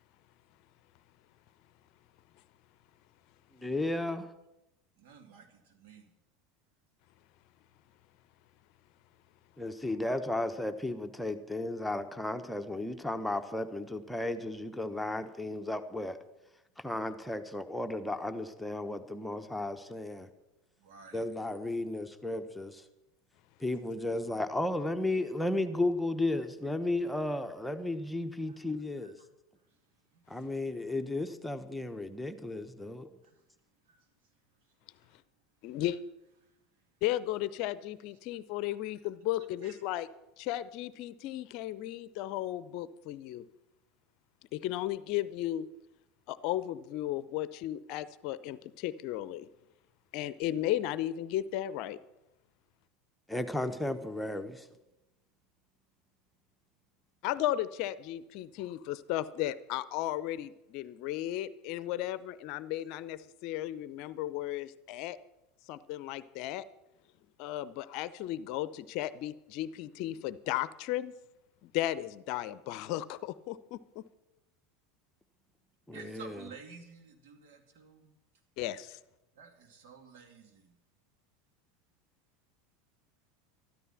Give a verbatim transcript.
Yeah. Nothing like it to me. And see, that's why I said people take things out of context. When you talking about flipping through pages, you can line things up with context in order to understand what the Most High is saying. Right. Just by reading the scriptures. People just like, oh, let me let me Google this. Let me uh let me G P T this. I mean, it this stuff getting ridiculous, dude. Yeah. They'll go to Chat G P T before they read the book, and it's like Chat G P T can't read the whole book for you. It can only give you an overview of what you asked for in particularly, and it may not even get that right. And contemporaries. I go to Chat G P T for stuff that I already didn't read and whatever, and I may not necessarily remember where it's at, something like that. Uh, but actually go to Chat G P T for doctrine, that is diabolical. Yeah. It's so lazy to do that too. Yes. That is so lazy.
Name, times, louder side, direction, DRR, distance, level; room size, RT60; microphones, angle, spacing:
voice 1, 3.5-4.3 9.6-16.2 16.8-20.3 21.1-22.8 23.6-29.2 30.3-33.1 53.3-54.7 75.9-76.4, left 2 dB, 5° left, 7 dB, 1.2 m, -34 dB
voice 2, 5.0-6.1 20.8-21.2 28.5-28.6 29.0-29.3 29.6-29.8 30.1-30.3 33.2-33.4 33.9-34.1 35.0-35.1 35.8-35.9 36.4-36.6 39.6-39.8 75.9-78.1 79.4-80.8, right 5 dB, 65° right, 5 dB, 2.4 m, -53 dB
voice 3, 35.6-36.0 37.0-40.1 40.4-43.4 44.5-45.7 46.3-49.5 50.1-52.0 57.2-65.2 65.7-66.6 67.4-71.1 71.6-74.0 78.6-79.0, left 13 dB, 55° left, 17 dB, 0.6 m, -35 dB
13.0 x 13.0 x 5.8 m, 0.95 s
hypercardioid pair, 80°, 0 cm